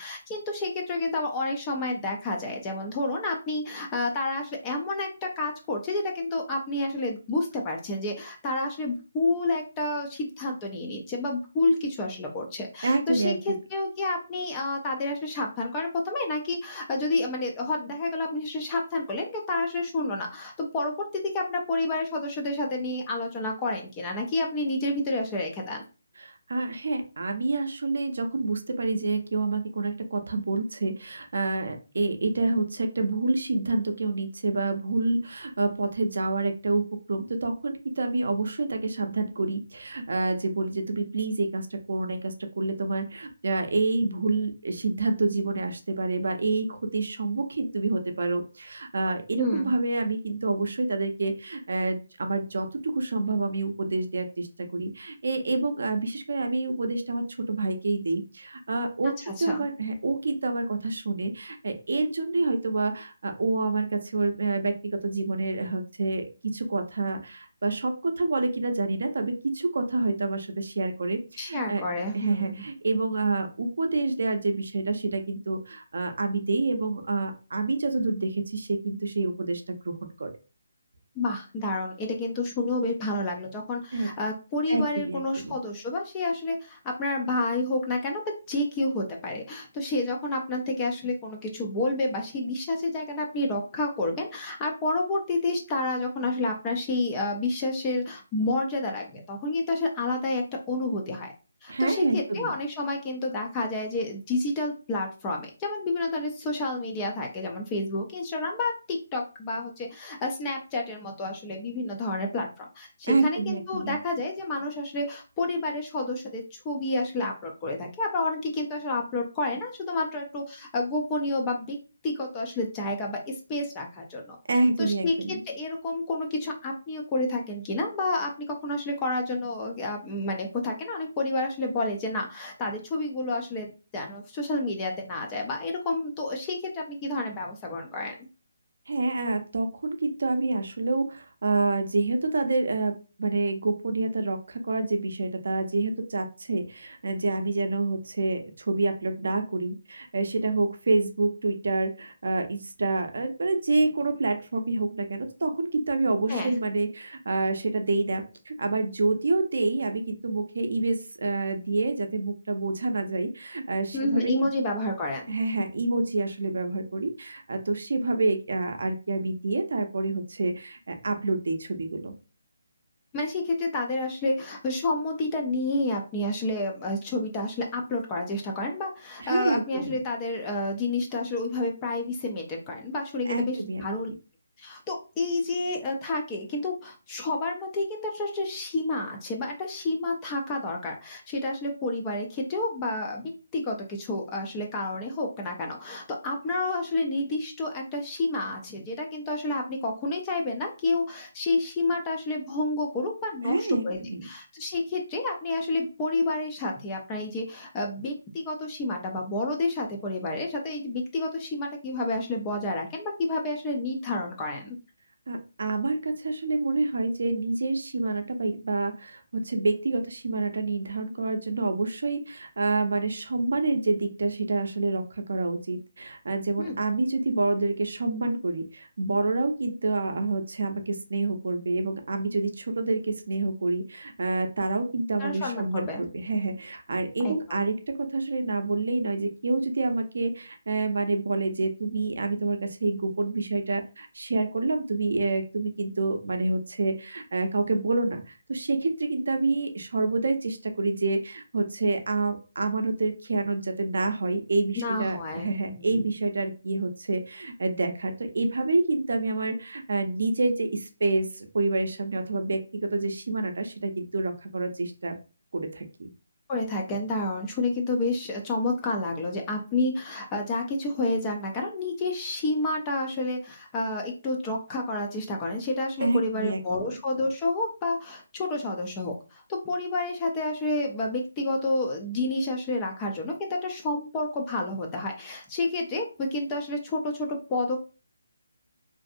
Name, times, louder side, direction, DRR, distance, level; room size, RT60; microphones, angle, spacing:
voice 1, 0.0-25.8 49.4-49.7 59.0-59.7 71.4-72.5 81.2-101.3 101.6-121.8 122.0-124.4 124.8-138.1 156.3-156.5 163.9-165.3 173.1-184.1 184.6-214.8 226.6-226.8 235.2-236.1 237.2-237.3 254.7-256.0 266.5-287.8, left 2 dB, 15° left, 1 dB, 0.3 m, -29 dB
voice 2, 12.8-13.4 26.2-59.1 59.4-71.8 72.1-80.3 83.9-84.1 84.7-85.6 101.7-102.5 113.1-114.0 124.5-125.4 138.9-164.4 165.3-172.1 179.2-180.0 183.3-183.8 203.4-204.2 215.3-235.9 236.1-248.2 248.5-265.2 265.5-266.1 276.0-276.6, right 3 dB, 60° right, 6 dB, 0.5 m, -27 dB
2.5 x 2.3 x 2.5 m, 0.32 s
hypercardioid pair, 175°, 0 cm